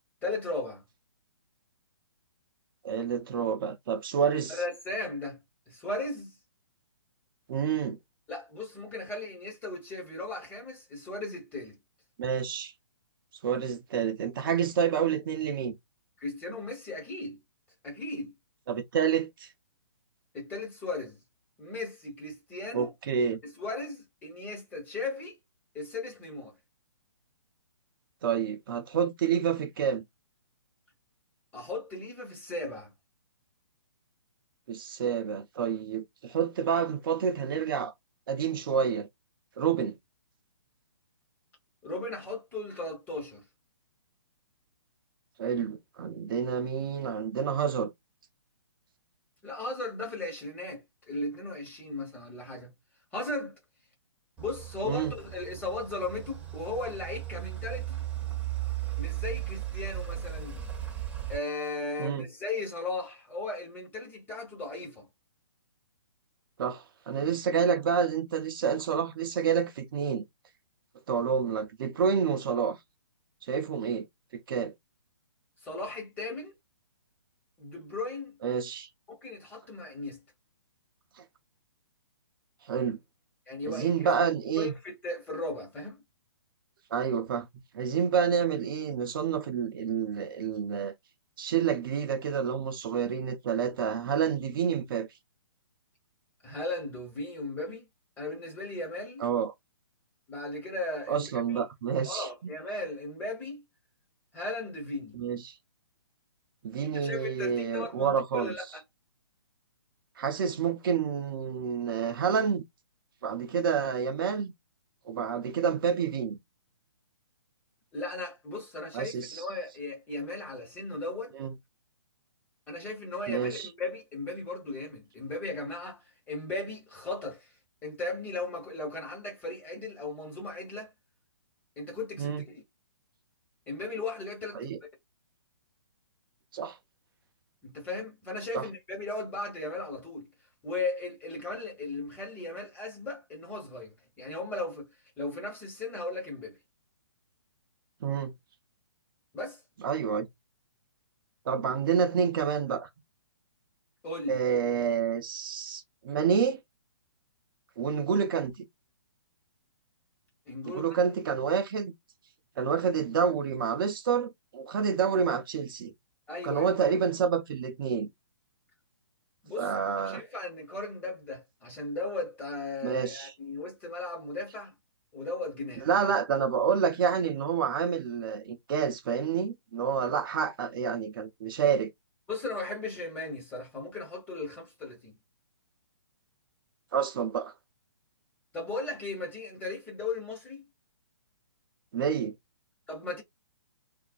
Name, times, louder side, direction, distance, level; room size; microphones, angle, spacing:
voice 1, 0.2-0.8 4.5-5.4 5.7-6.4 8.3-11.8 16.2-17.4 17.8-18.3 20.3-21.2 21.6-22.9 23.6-25.4 25.7-26.5 31.5-32.9 41.8-43.4 49.4-52.7 53.1-53.5 54.4-58.0 59.0-60.7 61.3-65.1 75.6-76.5 77.6-78.3 79.1-80.2 83.5-84.1 84.6-86.0 96.4-97.8 98.2-99.2 100.3-101.2 101.5-101.6 102.0-103.6 104.3-105.1 106.9-108.8 117.9-121.3 122.7-126.0 126.3-127.5 127.8-130.9 131.8-132.6 133.7-134.9 137.6-140.3 140.6-144.9 145.2-146.6 149.3-149.6 154.0-154.4 160.5-160.9 166.3-166.7 169.4-169.7 170.0-174.7 175.1-175.9 182.3-185.1 188.5-190.6 192.9-193.2, left 2 dB, 10° left, 1.0 m, -36 dB
voice 2, 2.8-4.6 7.5-8.0 12.2-12.7 13.4-15.8 18.7-19.5 22.7-23.4 28.2-30.0 34.7-37.9 38.3-39.1 39.6-40.0 45.4-47.9 54.8-55.1 62.0-62.3 66.6-70.2 71.1-72.8 73.4-74.0 74.5-74.7 78.4-78.9 81.2-81.3 82.6-83.0 83.7-84.8 86.9-87.5 87.7-90.9 91.4-95.1 99.2-99.5 101.1-102.5 105.1-105.6 106.6-108.5 110.2-112.6 113.2-114.5 115.1-116.4 118.9-119.4 121.3-121.5 123.3-123.7 132.2-132.4 134.5-134.8 136.5-136.8 138.5-138.7 148.0-148.3 149.8-150.3 151.5-152.9 154.3-156.6 157.8-158.6 160.7-161.9 162.6-165.9 166.4-168.1 169.6-170.2 172.8-173.3 175.8-181.9 186.9-187.5 191.9-192.3, right 7 dB, 50° right, 0.5 m, -28 dB
sound 1, 54.4-61.4, right 13 dB, 10° right, 0.7 m, -36 dB
2.4 x 2.1 x 2.4 m
figure-of-eight pair, 135°, 15 cm